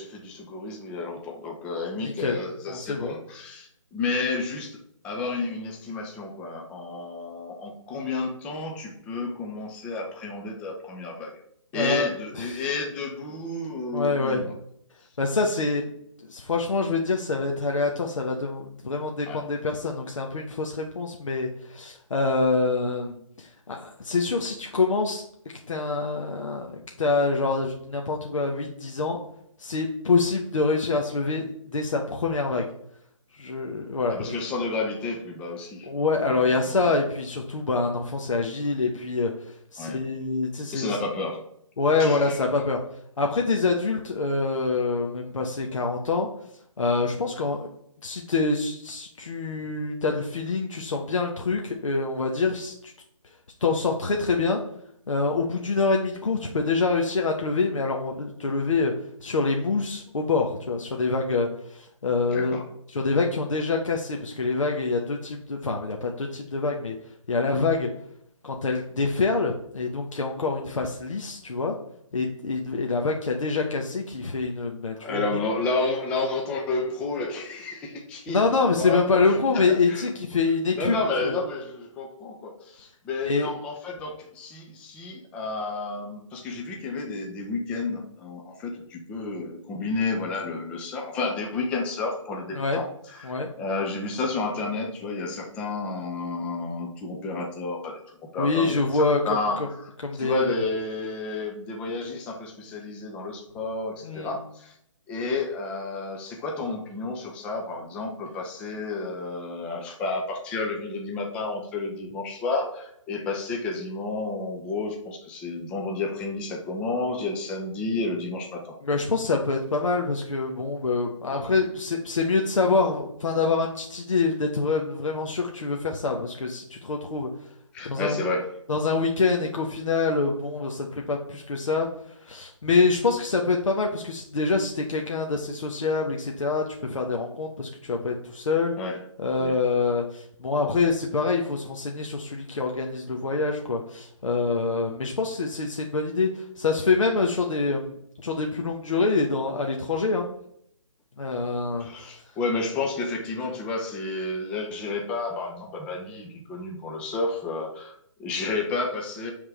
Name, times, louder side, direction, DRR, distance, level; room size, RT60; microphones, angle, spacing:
voice 1, 0.0-11.3 11.7-14.5 19.3-19.4 34.1-35.9 36.3-36.9 39.8-40.0 40.7-41.4 42.0-42.4 62.3-62.7 75.0-80.1 80.8-98.0 98.3-99.9 100.2-104.7 105.1-118.6 127.7-128.5 138.8-139.0 139.4-139.5 151.8-159.3, left 3 dB, 5° left, 1 dB, 0.4 m, -31 dB
voice 2, 2.0-2.4 2.7-3.1 11.7-12.1 12.4-12.6 13.9-14.4 15.2-15.8 16.2-25.2 25.7-29.2 29.6-32.6 33.3-34.4 35.9-41.0 41.8-42.8 43.2-46.3 46.8-47.7 48.0-52.9 53.6-54.6 55.1-58.9 59.2-62.6 62.9-67.0 67.3-67.9 68.4-71.7 72.1-75.2 78.3-81.4 83.2-83.5 92.5-92.8 93.2-93.5 98.4-99.2 99.6-99.7 100.0-100.6 104.0-104.4 118.8-127.3 127.8-128.2 128.7-138.7 139.2-148.0 148.2-150.2 151.2-152.2, left 4 dB, 70° left, 1 dB, 1.0 m, -26 dB
9.7 x 3.6 x 3.3 m, 0.71 s
figure-of-eight pair, 150°, 17 cm